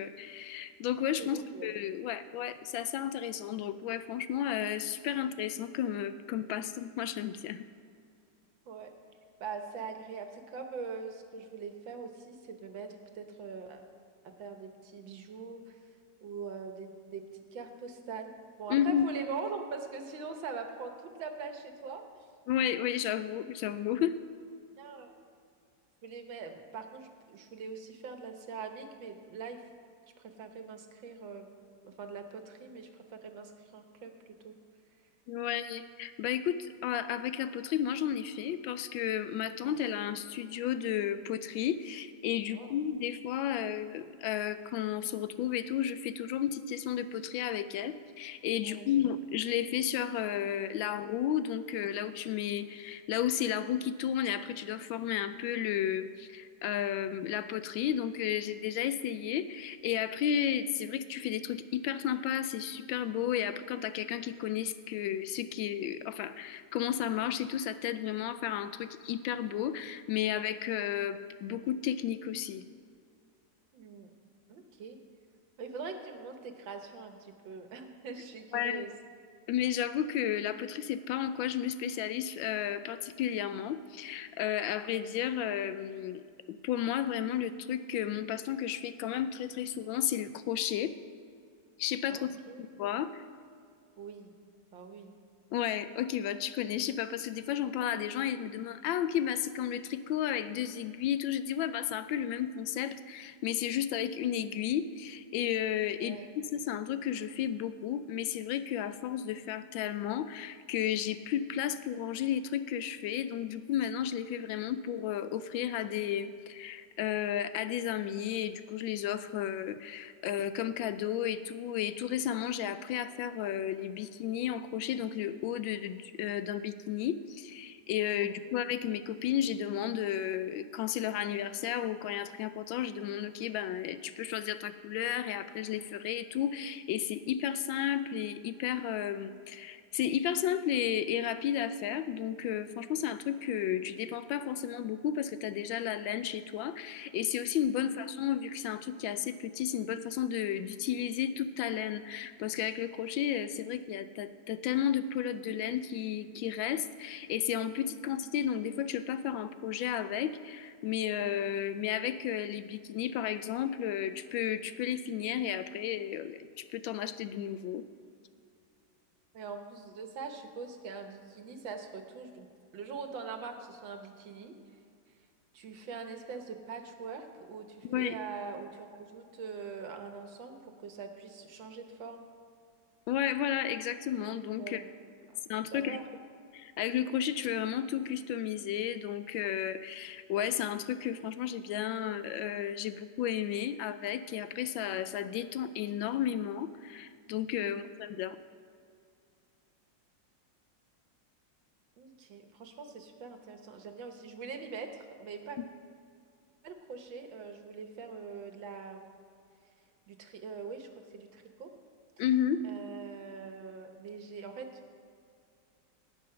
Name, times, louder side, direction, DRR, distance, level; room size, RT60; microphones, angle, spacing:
voice 1, 0.0-7.6 18.7-19.0 22.5-24.2 35.3-72.6 78.5-78.9 79.5-86.2 86.5-90.9 91.8-92.3 92.6-93.2 95.5-167.8 177.8-178.2 183.1-184.8 185.5-186.0 186.5-198.4 205.6-205.7 212.2-212.6, left 10 dB, 85° left, 13 dB, 1.3 m, -33 dB
voice 2, 1.2-1.7 8.7-8.9 9.4-13.8 14.4-15.8 16.2-17.2 17.5-22.3 24.8-25.1 26.0-29.6 30.2-31.5 31.8-34.1 34.4-34.5 42.5-42.8 48.6-48.9 73.7-74.1 74.5-75.0 75.6-78.9 92.1-92.6 94.0-94.3 94.7-95.1 106.0-106.3 128.2-128.5 147.8-148.0 169.3-172.5 172.7-174.5 175.5-182.3 184.6-185.0 185.3-185.4 185.6-186.0 197.6-197.8 202.0-205.6 206.6-209.0 210.1-211.7 212.6-214.7, right 5 dB, 80° right, 6 dB, 1.8 m, -43 dB
18.5 x 6.3 x 5.7 m, 2.4 s
omnidirectional pair, 2.1 m